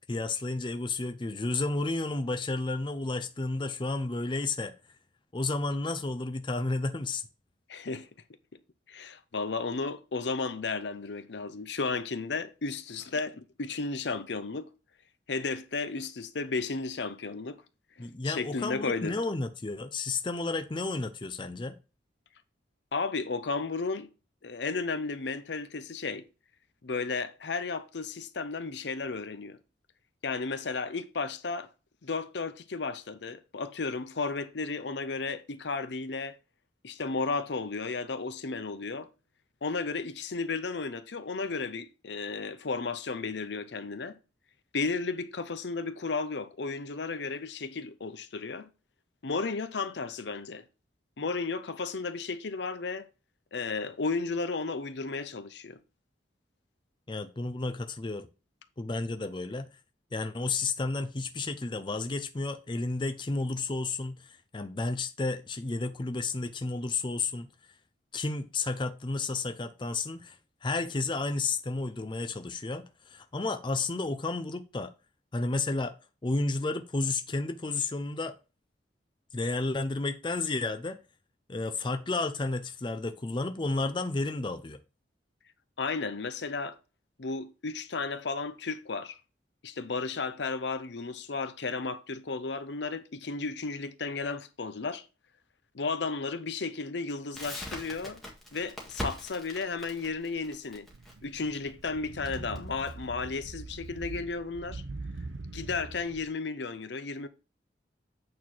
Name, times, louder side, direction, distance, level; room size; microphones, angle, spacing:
voice 1, 0.1-4.7 5.3-7.2 18.0-21.8 57.1-58.3 58.8-59.7 60.1-67.5 68.1-70.4 70.6-74.9 75.3-76.0 76.2-78.4 79.3-81.0 81.5-84.8, left 3 dB, 25° left, 0.5 m, -32 dB
voice 2, 7.7-8.1 8.9-14.7 15.3-17.6 18.0-19.2 22.9-24.1 24.4-26.3 26.8-29.6 30.2-31.7 32.0-36.4 36.8-39.1 39.6-44.1 44.7-48.7 49.2-50.6 51.2-53.1 53.5-55.8 85.8-86.8 87.2-89.2 89.6-95.0 95.7-98.2 98.5-100.9 101.2-104.8 105.5-107.3, left 4 dB, 70° left, 0.7 m, -34 dB
Crackle, 97.3-104.2, equal, ahead, 1.8 m, -42 dB
sound 1, 100.9-106.3, right 3 dB, 80° right, 0.7 m, -42 dB
8.4 x 4.3 x 4.5 m
head